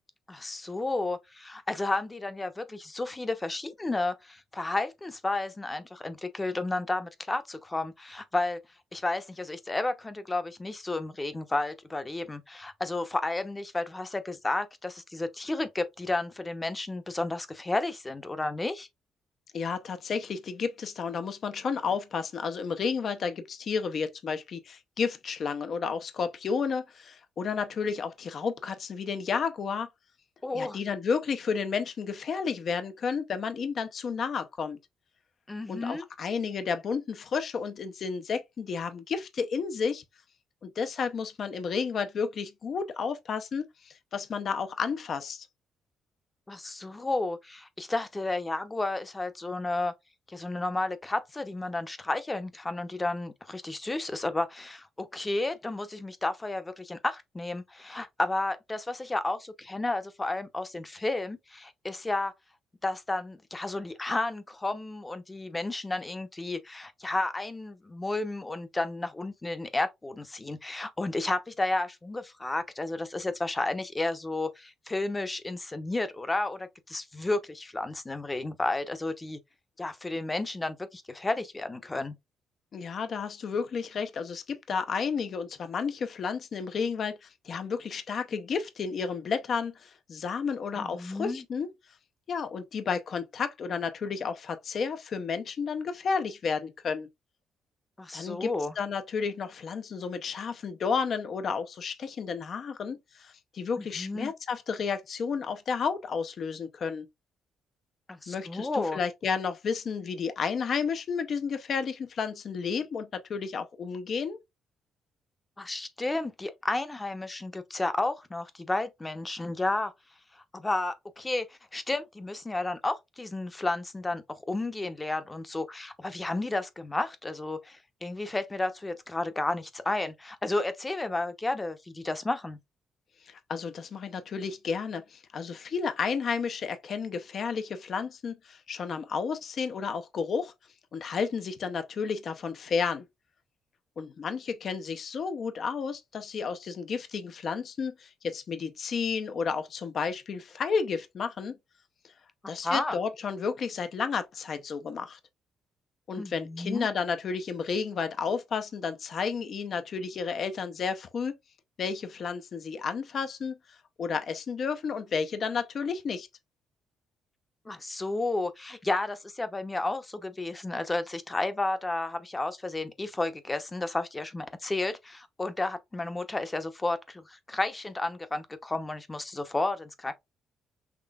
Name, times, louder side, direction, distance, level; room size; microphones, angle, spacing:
voice 1, 0.3-8.6 8.9-18.9 30.4-30.8 35.5-36.0 46.5-49.9 50.3-62.3 62.8-79.4 79.8-82.1 90.7-91.4 98.0-98.7 103.8-104.3 108.1-109.0 115.6-119.9 120.3-132.6 152.4-153.0 156.1-156.9 167.7-180.1, left 2 dB, 20° left, 0.8 m, -32 dB
voice 2, 19.5-29.9 30.5-34.8 35.7-40.0 40.6-45.5 82.7-91.7 92.3-97.1 98.1-98.5 98.8-107.1 108.3-114.4 133.2-140.5 140.9-143.0 144.0-151.6 152.5-155.2 156.1-161.3 161.8-166.3, left 5 dB, 55° left, 0.6 m, -32 dB
5.9 x 3.2 x 2.3 m
cardioid pair, 90°, 0 cm